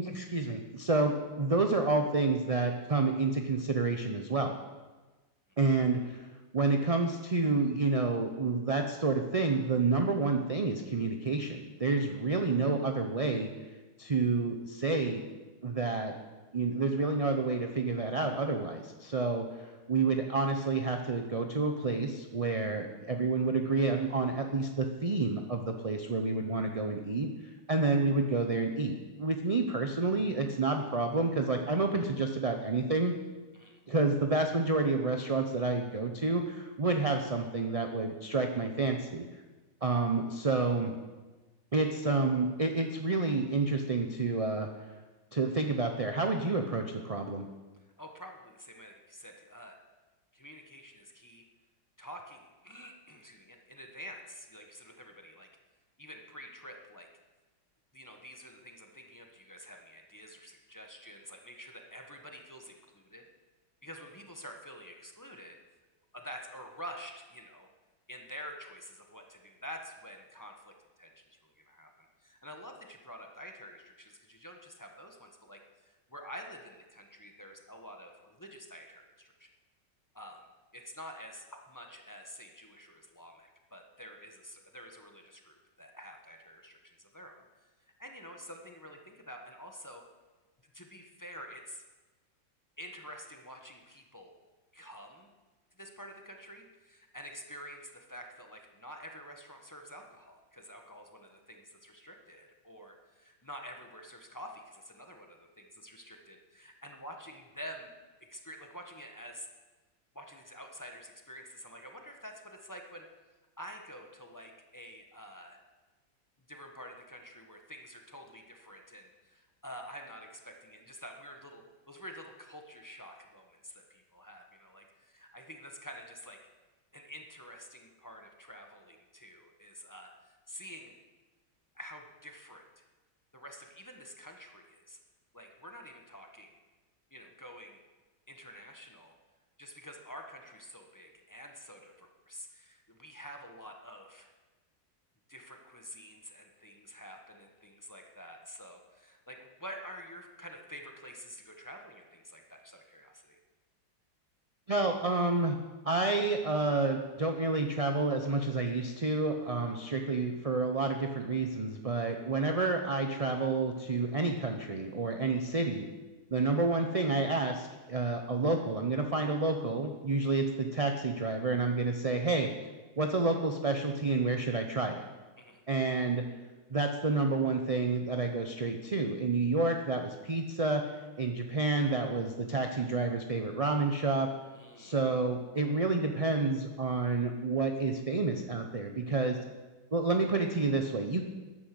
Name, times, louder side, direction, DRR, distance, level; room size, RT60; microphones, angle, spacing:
voice 1, 0.0-4.6 5.6-6.3 6.5-13.5 14.0-15.2 15.6-16.1 16.5-27.3 27.7-33.1 33.9-39.2 39.8-41.0 41.7-44.7 45.3-47.4 154.7-155.6 155.8-165.9 166.3-172.5 173.0-175.0 175.7-176.2 176.7-184.3 184.8-189.4 189.9-191.2, right 3 dB, 35° right, 4 dB, 0.6 m, -29 dB
voice 2, 48.0-49.8 50.3-51.4 52.0-55.5 56.0-57.1 57.9-63.2 63.8-65.6 66.1-67.7 68.1-75.6 75.8-79.5 80.1-80.5 80.7-87.4 88.0-90.0 90.6-91.8 92.8-94.3 94.7-95.3 95.8-107.9 108.3-109.5 110.1-113.1 113.6-115.6 116.5-126.4 126.9-130.9 131.7-132.8 133.3-135.0 135.3-136.6 137.1-137.8 138.3-139.1 139.6-144.3 145.3-153.4 175.4-175.6 184.5-185.0, equal, 10° left, 3 dB, 1.4 m, -48 dB
13.5 x 10.5 x 7.8 m, 1.2 s
omnidirectional pair, 2.0 m